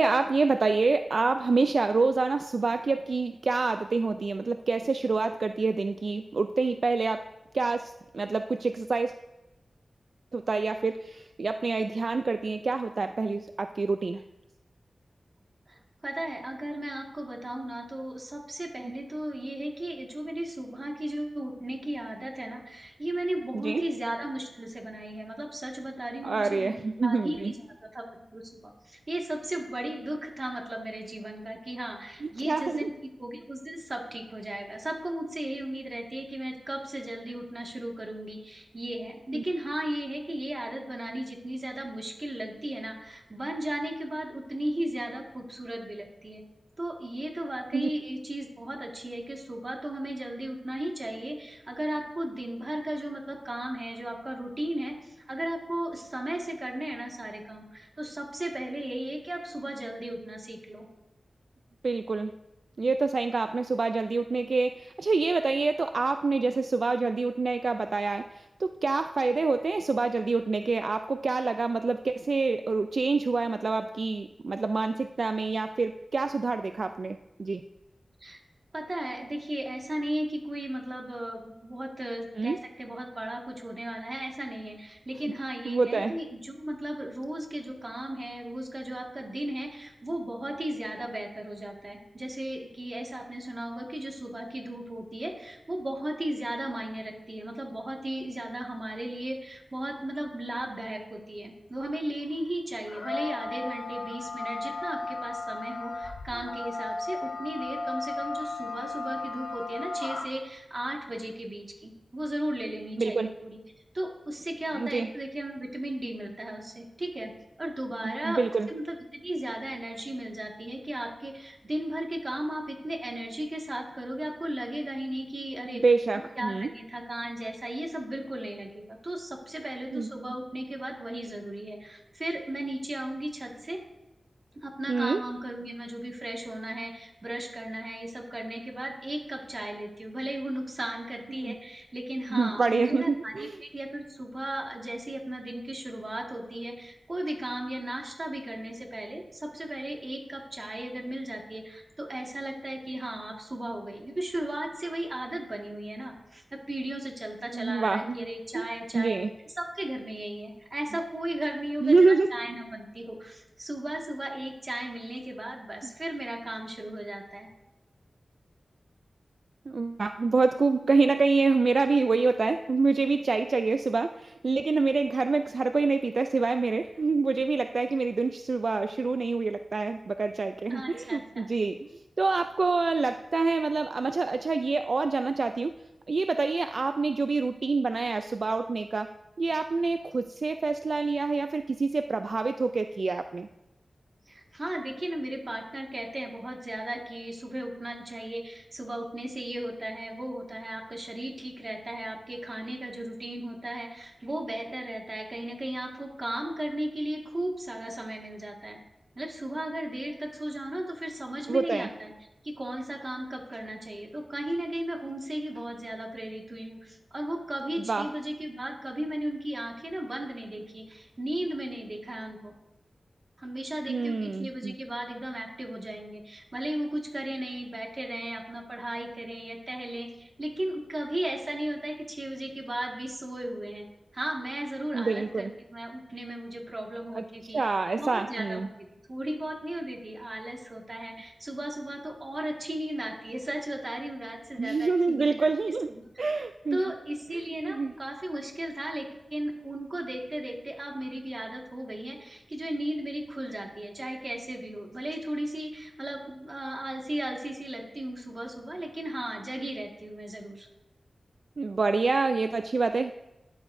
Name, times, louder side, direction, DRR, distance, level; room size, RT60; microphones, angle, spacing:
voice 1, 0.0-7.2 7.5-9.1 10.3-14.2 18.8-18.9 23.5-23.8 26.2-27.5 32.2-32.9 39.3-39.4 47.7-47.9 61.8-62.3 62.8-77.6 82.4-82.6 85.7-86.1 113.0-113.3 114.8-115.1 118.2-118.7 125.7-126.7 129.9-130.1 134.9-135.2 141.4-141.5 142.3-143.6 157.5-158.3 158.5-158.7 158.9-159.3 161.8-162.3 165.8-165.9 169.7-181.8 182.2-185.7 186.1-189.1 189.4-193.5 211.5-211.9 217.9-218.1 223.9-224.7 234.9-235.5 237.2-237.3 237.5-238.7 244.6-245.9 246.2-246.8 247.7-247.9 261.6-263.1, right 4 dB, 65° right, 8 dB, 0.3 m, -27 dB
voice 2, 15.7-26.7 27.0-27.6 27.8-46.4 46.8-60.9 78.2-78.4 78.7-113.6 113.9-118.4 118.7-125.9 126.4-133.8 134.5-159.2 159.5-167.5 180.7-181.5 194.3-208.8 209.2-212.1 212.4-222.5 223.4-233.9 234.1-237.6 238.0-245.5 245.9-246.1 246.7-260.7, right 1 dB, 40° right, 1 dB, 1.8 m, -35 dB
sound 1, 101.8-101.9 102.9-110.2, left 2 dB, 80° left, 1.3 m, -35 dB
12.5 x 10.5 x 2.6 m, 0.98 s
wide cardioid pair, 85°, 0 cm